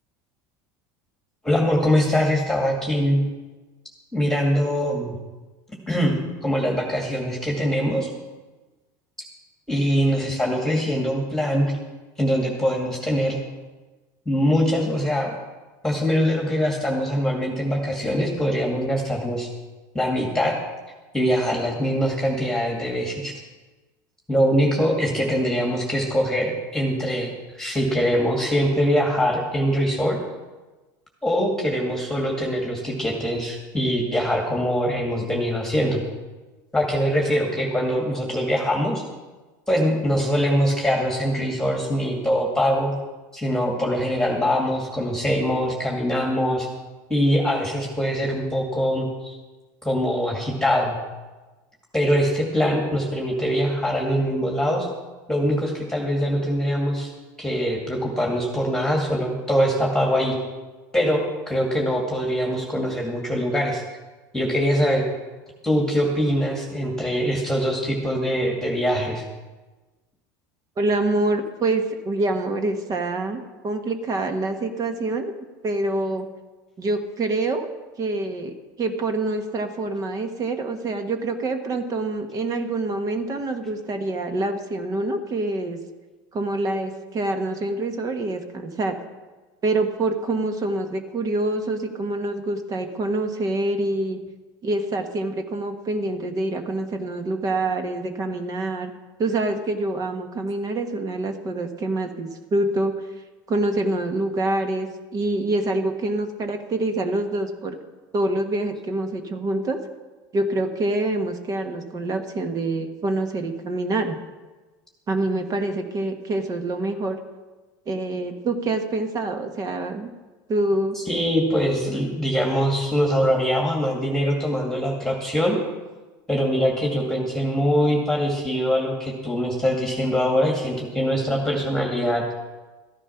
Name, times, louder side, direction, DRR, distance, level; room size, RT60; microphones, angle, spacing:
voice 1, 1.4-3.2 4.1-5.2 5.9-8.1 9.7-11.8 12.2-13.4 14.3-15.3 15.8-19.5 19.9-20.6 21.1-23.3 24.3-30.2 31.2-36.0 36.7-39.0 39.7-42.9 43.3-46.7 47.1-49.4 49.8-51.0 51.9-54.9 55.3-57.1 57.4-60.4 60.9-63.8 64.3-65.0 65.6-69.2 121.0-125.6 126.3-132.2, equal, 5° left, 0 dB, 2.3 m, -23 dB
voice 2, 70.8-75.3 75.6-76.3 76.8-77.7 78.0-85.8 86.3-89.0 89.6-94.2 94.6-98.9 99.2-102.9 103.5-107.8 108.1-109.8 110.3-114.2 115.1-117.2 117.9-120.1 120.5-120.9, right 2 dB, 35° right, 6 dB, 1.4 m, -26 dB
14.0 x 9.9 x 5.8 m, 1.2 s
supercardioid pair, 105°, 10 cm